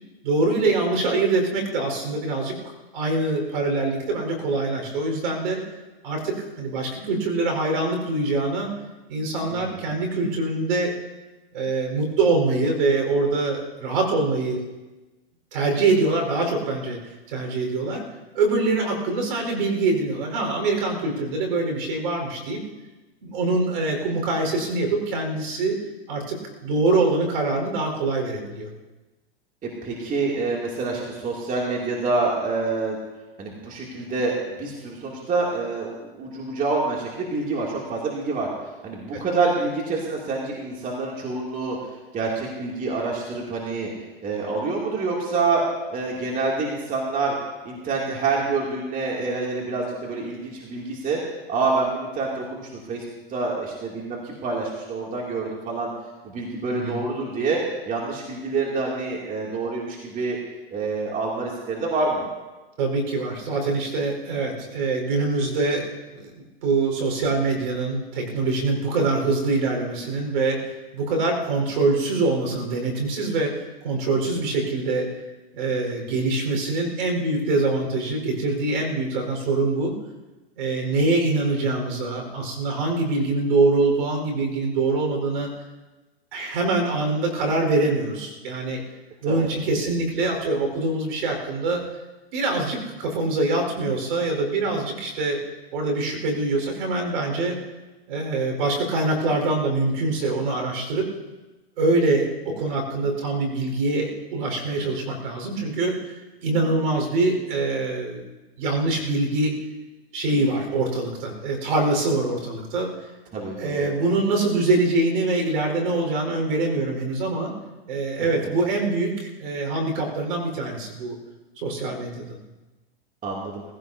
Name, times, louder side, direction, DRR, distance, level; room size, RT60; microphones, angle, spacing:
voice 1, 0.2-2.6 2.9-5.6 6.0-8.7 9.1-10.9 11.5-14.6 15.5-17.0 17.3-18.1 18.3-22.6 23.2-25.8 26.1-28.7 39.1-39.2 56.7-57.0 62.8-65.9 66.1-75.2 75.5-80.0 80.6-85.5 86.3-88.8 89.2-91.8 92.3-95.4 95.7-97.6 98.1-101.1 101.8-106.1 106.4-108.2 108.6-109.5 110.1-112.9 113.6-117.5 117.9-121.2 121.6-122.4, right 3 dB, 65° right, 2 dB, 4.8 m, -24 dB
voice 2, 9.5-9.8 29.6-33.0 33.4-35.9 36.2-38.5 38.8-41.8 42.1-43.9 44.2-45.6 45.9-47.4 47.6-51.2 51.5-55.9 56.2-57.6 57.8-60.4 60.7-62.3 89.3-89.4 104.8-104.9 113.3-113.9 118.3-118.5 123.2-123.6, right 3 dB, 25° right, -3 dB, 2.8 m, -27 dB
20.5 x 15.5 x 2.8 m, 1.1 s
hypercardioid pair, 105°, 30 cm